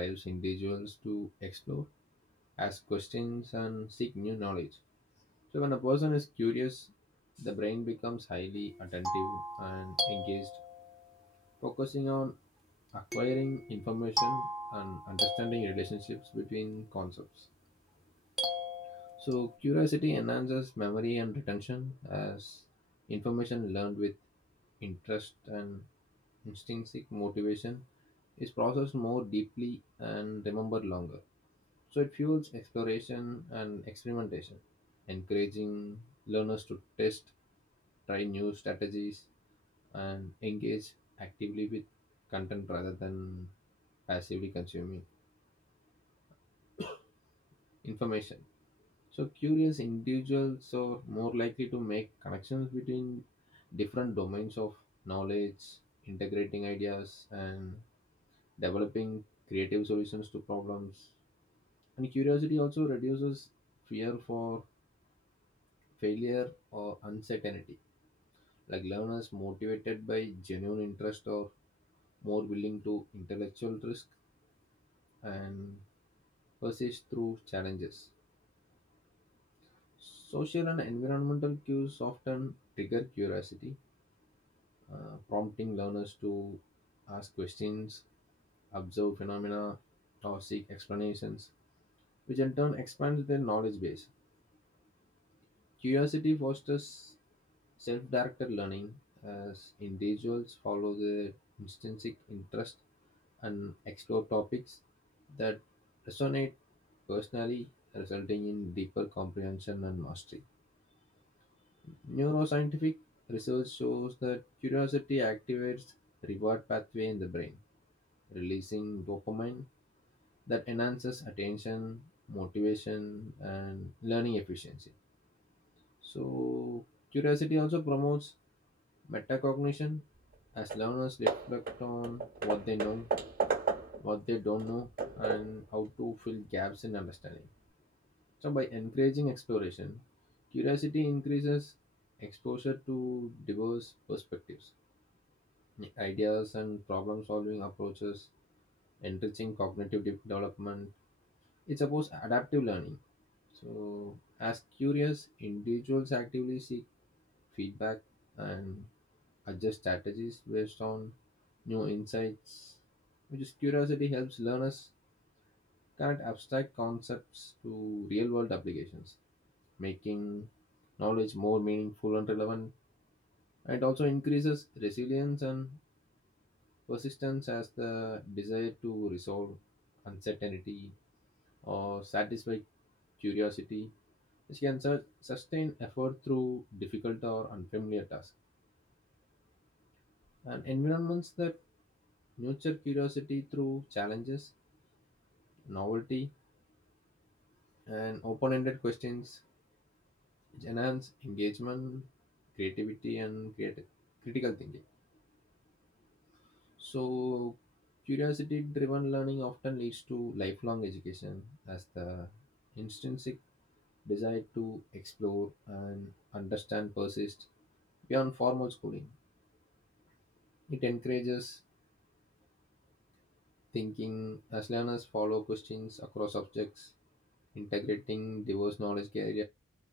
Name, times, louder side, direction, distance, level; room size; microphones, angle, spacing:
voice 1, 0.0-1.8 2.6-4.7 5.5-6.9 7.4-10.5 11.6-12.3 12.9-17.5 19.2-22.6 23.1-24.1 24.8-25.9 26.4-27.8 28.4-31.2 31.9-34.6 35.1-37.2 38.1-39.2 39.9-40.9 41.2-41.8 42.3-43.5 44.1-45.0 46.8-47.0 47.8-48.4 49.1-53.2 53.5-55.8 56.0-57.8 58.6-59.2 59.5-61.1 62.0-63.5 63.9-64.6 66.0-67.6 68.7-71.5 72.2-74.0 75.2-75.8 76.6-78.1 80.0-83.8 84.9-86.6 87.1-88.0 88.7-89.8 90.2-91.5 92.3-94.1 95.8-97.1 97.8-99.0 99.2-101.3 101.6-102.7 103.4-103.7 104.1-104.8 105.3-105.6 106.0-106.5 107.1-107.7 107.9-110.4 111.8-113.0 113.3-115.9 116.2-117.6 118.3-119.6 120.5-122.0 122.3-124.8 126.0-126.8 127.1-128.3 129.1-130.0 130.5-133.1 134.0-134.9 135.2-137.5 138.4-140.0 140.5-141.7 142.2-144.2 144.5-144.7 145.8-148.3 149.0-150.9 151.7-153.0 153.6-156.8 157.5-158.0 158.4-158.9 159.4-161.1 161.7-162.8 163.3-164.9 166.0-169.1 169.8-170.5 171.0-172.7 173.6-175.8 176.9-179.6 180.0-180.9 181.6-182.6 183.2-183.9 184.5-188.3 190.4-191.6 192.4-194.5 195.7-196.3 197.9-199.4 200.5-202.0 202.6-203.8 204.2-204.8 206.8-207.5 208.1-212.3 212.8-213.4 214.1-217.3 218.1-219.1 220.7-221.6 223.7-226.9 227.5-229.4, left 2 dB, 35° left, 0.6 m, -35 dB
sound 1, 8.5-11.0 13.1-16.3 18.4-19.6, left 1 dB, ahead, 0.9 m, -37 dB
Hammer / Wood, 130.3-130.4 130.7-130.9 131.3-134.1 134.6-135.6, right 4 dB, 45° right, 0.9 m, -35 dB
3.5 x 2.5 x 2.3 m
head